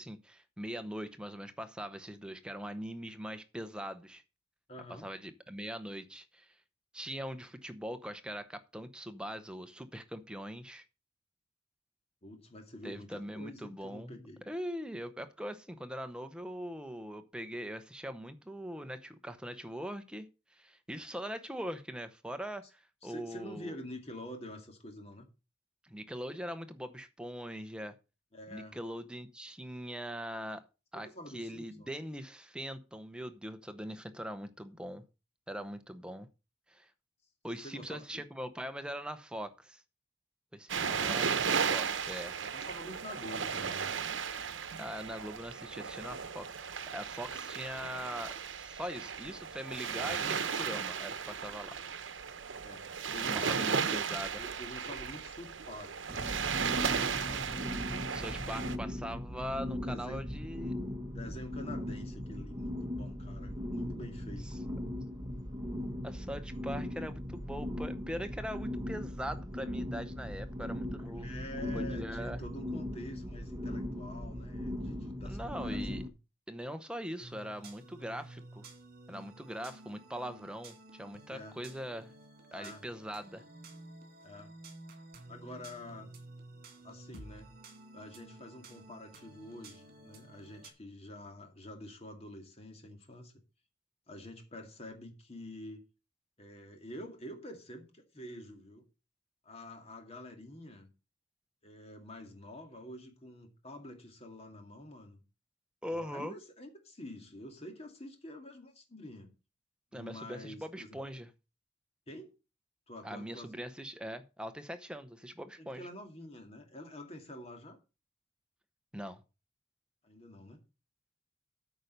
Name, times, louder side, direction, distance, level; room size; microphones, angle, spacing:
voice 1, 0.0-4.2 4.9-6.5 6.9-10.8 12.8-14.2 14.5-20.3 20.6-23.8 25.8-27.9 28.5-30.6 30.9-31.1 31.3-35.0 35.5-36.3 36.7-36.9 37.4-39.8 40.5-42.4 44.8-51.8 53.2-54.4 58.1-60.7 66.0-72.4 75.2-76.0 76.5-78.7 79.1-82.1 82.5-83.4 105.8-106.3 109.9-111.3 113.0-115.9 118.9-119.2, equal, 5° right, 0.8 m, -42 dB
voice 2, 4.7-5.1 12.2-14.4 23.0-25.3 28.3-28.8 30.9-31.9 37.6-38.2 40.8-41.0 42.3-44.0 52.6-54.0 54.4-57.6 58.5-58.6 59.8-60.2 61.1-64.6 71.2-76.1 81.3-81.6 82.5-82.8 84.2-84.5 85.3-86.1 86.8-87.6 87.9-93.3 94.1-95.8 96.4-98.8 99.4-100.9 101.6-105.2 105.9-109.3 109.9-111.0 112.1-112.3 112.9-113.5 115.6-117.8 120.0-120.6, left 1 dB, 35° left, 2.2 m, -47 dB
sound 1, 40.7-58.8, right 6 dB, 90° right, 0.8 m, -35 dB
sound 2, 56.1-76.1, left 1 dB, 20° right, 1.3 m, -39 dB
dance loop, 77.2-90.7, right 2 dB, 55° right, 2.2 m, -52 dB
8.8 x 5.4 x 6.7 m
head